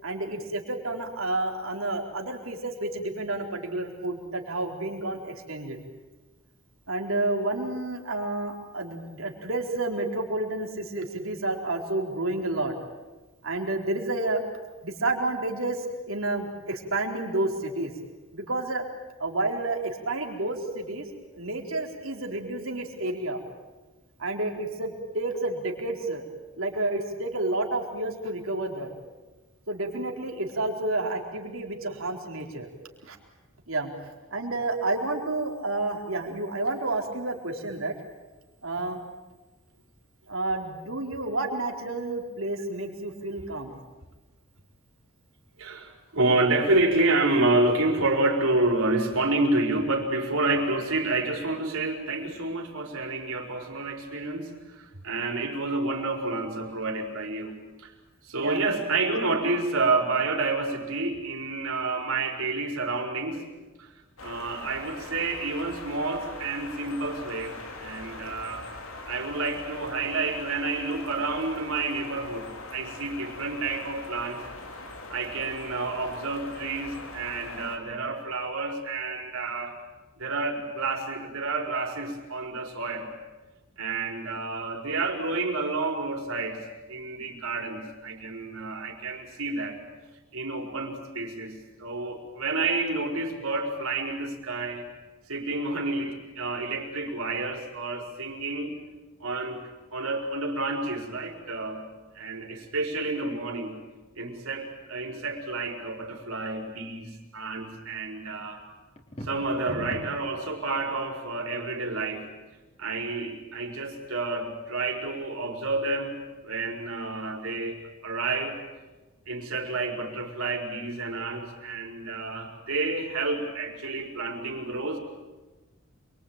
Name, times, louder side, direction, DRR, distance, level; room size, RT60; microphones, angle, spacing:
voice 1, 0.0-5.8 6.9-12.7 13.4-14.4 14.8-15.8 16.1-17.9 18.3-18.8 19.2-21.1 21.4-23.4 24.2-26.2 26.6-28.9 29.7-32.7 33.0-33.2 33.7-33.9 34.3-37.9 38.6-39.0 40.3-43.7 58.4-58.6 58.9-59.2, right 2 dB, 70° right, 2 dB, 4.2 m, -30 dB
voice 2, 45.6-57.9 58.2-63.4 63.8-63.9 64.2-68.7 69.1-74.4 75.1-79.8 80.2-83.1 83.8-89.8 90.3-94.8 95.3-98.7 99.2-99.6 99.9-101.8 102.1-103.8 104.2-108.6 109.2-112.3 112.8-118.6 119.3-125.0, right 2 dB, 85° right, 1 dB, 5.1 m, -29 dB
sound 1, 64.2-77.8, left 2 dB, 85° left, 3.8 m, -42 dB
sound 2, 109.0-110.3, equal, 30° left, 3.8 m, -37 dB
28.0 x 23.0 x 9.0 m, 1.2 s
head